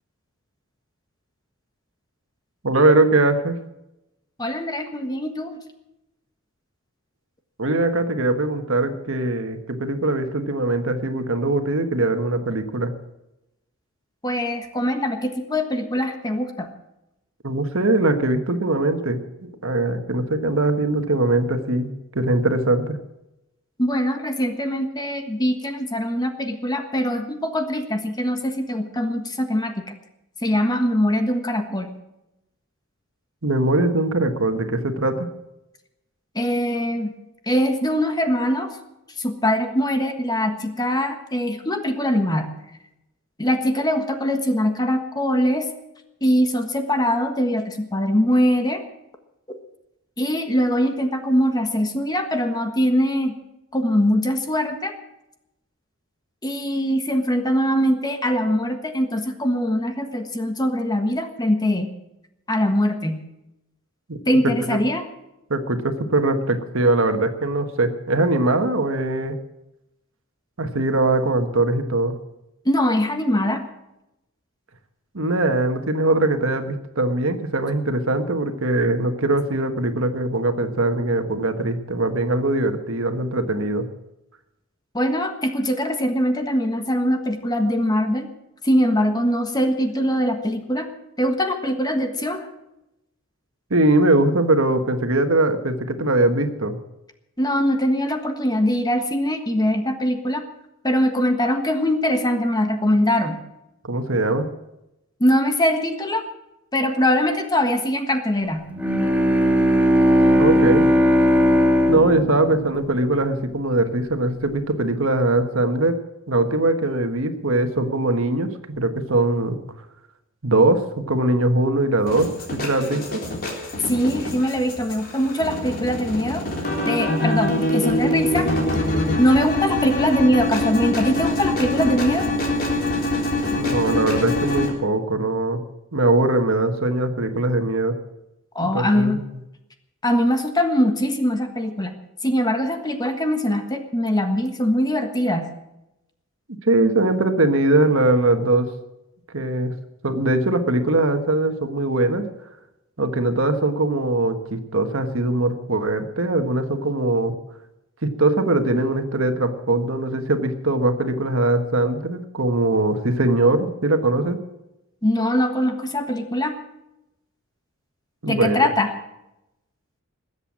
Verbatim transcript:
Hola, Vero, ¿qué haces? Hola Andrés, muy bien, ¿y tú? Oye, acá te quería preguntar qué, qué película viste últimamente así, porque ando aburrido y quería ver una película. Pues coméntame, ¿qué tipo de películas te gustan? No sé, la que he visto últimamente, ah, que no sé qué andabas viendo últimamente así, que sea interesante. Bueno, recientemente vi que lanzaron una película, pero es un poco triste, así que no sé si te gusta mucho esa temática. Se llama Memorias de un Caracol. Memorias de un caracol, ¿de qué se trata? Eh, es de unos hermanos, sus padres mueren, la chica, eh, es una película animada. La chica le gusta coleccionar caracoles y son separados debido a que su padre muere. Y luego ella intenta como rehacer su vida, pero no tiene como mucha suerte y se enfrenta nuevamente a la muerte, entonces como una reflexión sobre la vida frente a la muerte. ¿Te Se escucha, interesaría? se escucha súper reflexiva, la verdad es que no sé. ¿Es animada o es así grabada con actores y todo? No, es animada. Nah, ¿no tienes otra que te hayas visto también que sea más interesante? Porque no quiero así una película que me ponga a pensar ni que me ponga triste, más bien algo divertido, algo entretenido. Bueno, escuché que recientemente también lanzaron una película de Marvel, sin embargo no sé el título de la película. ¿Te gustan las películas de acción? Sí, me gusta, pero pensé que ya te la, pensé que te la habías visto. No, no he tenido la oportunidad de ir al cine y ver esta película, pero me comentaron que es muy interesante, me la recomendaron. ¿Cómo se llama? No me sé el título, pero probablemente todavía sigue en cartelera. Ok. No, yo estaba pensando en películas así como de risa. No sé si has visto películas de Adam Sandler. La última que me vi fue Son como niños, que creo que son dos, Son como niños uno y la dos. ¿Sí te la has visto? Sí, sí me la he visto. Me gustan mucho las películas de miedo, de, perdón, que son de risa. No me gustan las películas de miedo casualmente. ¿A ti te gustan las películas de miedo? No, la verdad es que muy poco, no. Me aburren, me dan sueño las películas de miedo. Oh, a Entonces, mí, a mí me asustan muchísimo esas películas. Sin embargo, esas películas que mencionaste me las vi, son muy divertidas. sí, son entretenidas la- las dos. Que son- de hecho, las películas de Adam Sandler son muy buenas, aunque no todas son como chistosas, así de humor fuerte. Algunas son como chistosas, pero tienen una historia de trasfondo. No sé si has visto más películas de Adam Sandler, como Sí, señor, ¿sí la conoces? No, no conozco esa película. ¿De qué Bueno, trata?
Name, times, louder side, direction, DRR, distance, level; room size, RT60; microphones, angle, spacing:
voice 1, 2.6-3.6 7.6-12.9 17.4-23.0 33.4-35.3 64.7-64.8 65.5-69.3 70.6-72.1 75.1-83.8 93.7-96.8 103.8-104.5 110.4-110.9 111.9-116.0 116.3-118.5 118.8-119.6 120.4-123.2 133.5-135.6 135.9-137.9 138.7-139.2 146.6-148.7 149.3-149.7 150.0-152.2 153.0-157.3 158.0-164.4 168.2-168.7, right 2 dB, 70° right, 7 dB, 1.5 m, -21 dB
voice 2, 4.4-5.5 14.2-16.7 23.8-29.7 30.4-31.9 36.3-37.1 37.5-38.7 39.2-42.5 43.4-45.7 46.2-48.8 50.2-53.3 53.7-54.9 56.4-61.9 62.5-63.2 64.2-65.0 72.6-73.7 84.9-88.3 88.6-90.9 91.2-92.5 97.4-100.4 100.8-103.4 105.2-106.2 106.7-108.6 123.9-126.4 126.9-128.5 129.2-132.3 138.5-139.2 140.0-141.9 142.2-145.5 165.0-166.6 168.3-168.9, equal, 20° left, 6 dB, 1.4 m, -22 dB
Bowed string instrument, 108.7-113.5, equal, 5° right, 1.8 m, -18 dB
sound 1, 122.1-134.7, left 1 dB, 45° left, 3.8 m, -24 dB
20.5 x 8.2 x 7.5 m, 0.90 s
head